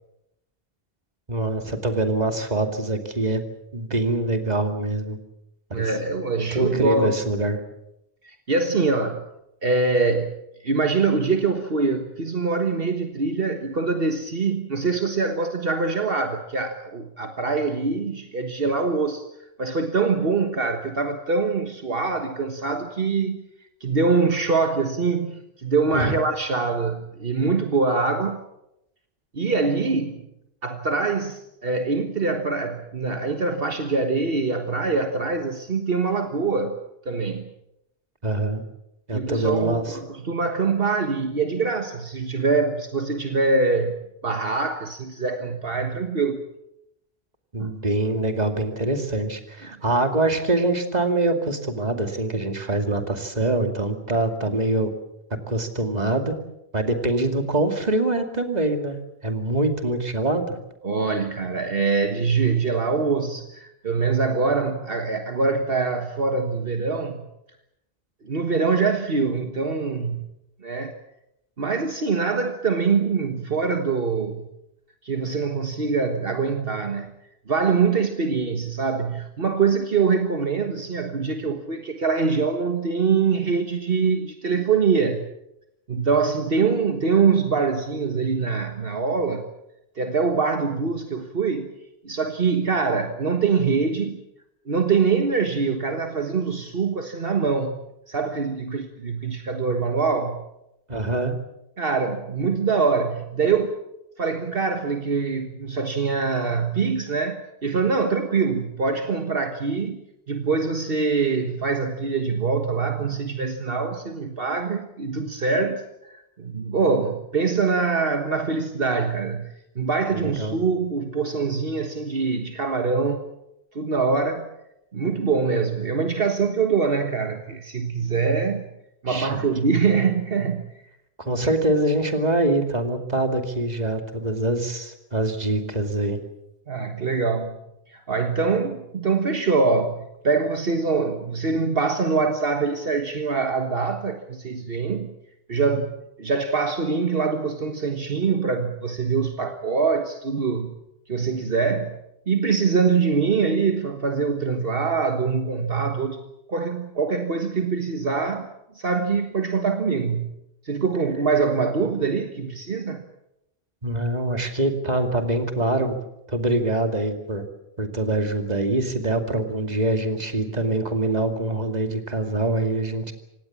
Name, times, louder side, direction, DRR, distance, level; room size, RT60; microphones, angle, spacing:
voice 1, 1.3-3.4 3.7-5.2 5.7-5.8 6.4-7.6 25.9-26.2 38.2-38.6 39.1-40.0 47.5-54.9 55.5-56.3 56.7-59.0 59.2-60.5 100.9-101.3 120.1-120.6 129.1-129.3 131.2-136.2 163.8-166.0 166.3-167.5 167.8-173.1, right 2 dB, 40° right, 5 dB, 2.6 m, -24 dB
voice 2, 5.7-7.2 8.2-9.2 9.6-10.4 10.6-19.2 19.6-23.4 23.8-28.4 29.3-30.2 30.6-36.8 37.1-37.4 39.1-44.0 44.2-46.4 47.6-47.7 60.8-67.3 68.2-70.3 70.6-70.9 71.6-74.5 75.0-77.1 77.5-85.3 85.9-89.5 90.0-91.7 92.0-94.2 94.7-100.4 101.8-103.8 104.2-110.0 110.3-123.2 123.8-124.5 124.9-128.7 129.0-130.7 136.7-137.5 137.9-145.1 145.5-150.8 151.1-152.0 152.3-156.2 156.5-158.5 158.8-160.3 160.7-163.0, right 4 dB, 65° right, 6 dB, 1.7 m, -24 dB
26.5 x 18.5 x 7.4 m, 0.84 s
omnidirectional pair, 1.1 m